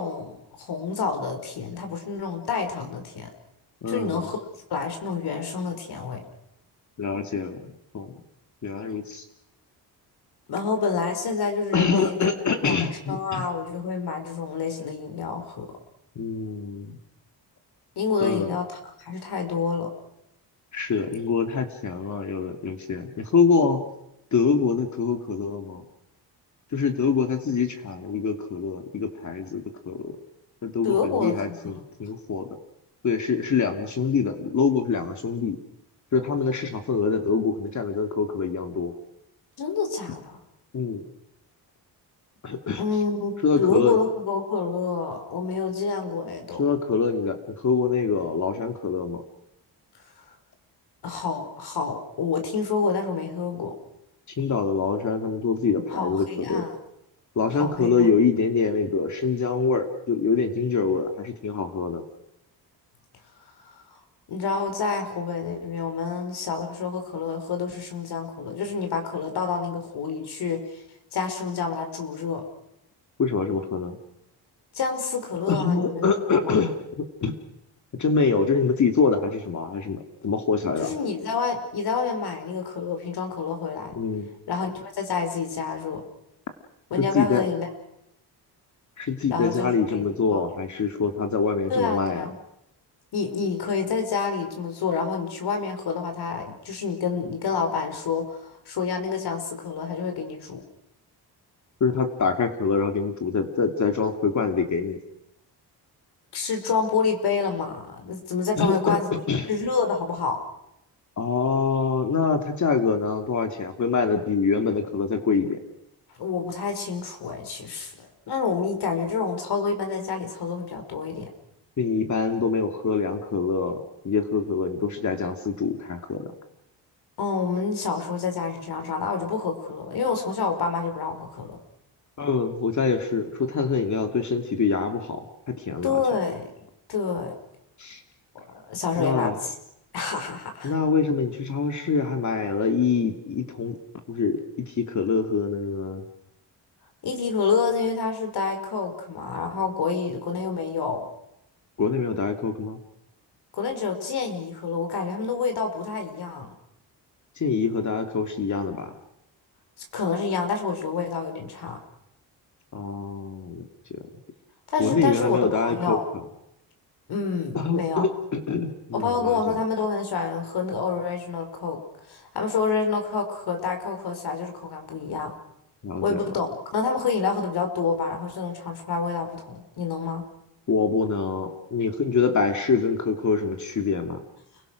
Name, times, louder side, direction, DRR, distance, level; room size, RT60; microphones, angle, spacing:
voice 1, 0.0-3.3 3.9-4.4 4.7-6.2 10.5-12.1 12.6-12.8 13.1-15.7 18.0-19.9 30.8-31.8 39.6-40.4 42.8-43.3 43.6-46.6 51.0-53.7 55.9-56.7 57.5-58.1 64.3-70.8 71.1-72.5 74.7-76.1 76.4-76.5 80.8-84.0 84.5-86.0 86.9-87.7 89.3-90.1 90.3-90.4 91.7-92.3 93.1-100.6 106.3-109.1 109.5-110.4 116.2-121.3 127.2-131.6 135.8-136.4 136.9-137.3 138.4-139.5 139.9-140.7 147.0-151.1 153.5-156.5 159.9-161.8 164.7-166.0 167.1-168.1 168.9-171.8 172.1-175.3 176.0-180.3, left 5 dB, 70° left, 6 dB, 5.2 m, -28 dB
voice 2, 3.8-4.3 7.0-8.2 8.6-9.2 11.7-13.5 16.2-17.0 18.2-18.5 20.7-23.8 24.3-25.8 26.7-30.1 30.6-32.5 33.0-35.6 36.1-38.9 40.7-41.0 42.4-42.8 43.4-44.0 46.6-49.2 54.4-56.7 57.4-62.0 73.2-74.0 75.3-77.4 78.0-81.0 84.0-84.3 87.0-87.5 89.0-92.2 101.8-105.0 108.6-109.5 111.2-115.6 121.8-123.8 124.0-126.3 132.2-136.0 137.8-138.0 139.0-139.3 140.6-143.8 144.1-146.0 151.8-152.8 157.4-159.0 162.7-163.7 164.8-166.0 167.5-169.6 175.8-176.2 180.7-184.2, left 5 dB, 45° left, 6 dB, 2.7 m, -25 dB
29.5 x 22.5 x 6.5 m, 0.84 s
cardioid pair, 125°, 40 cm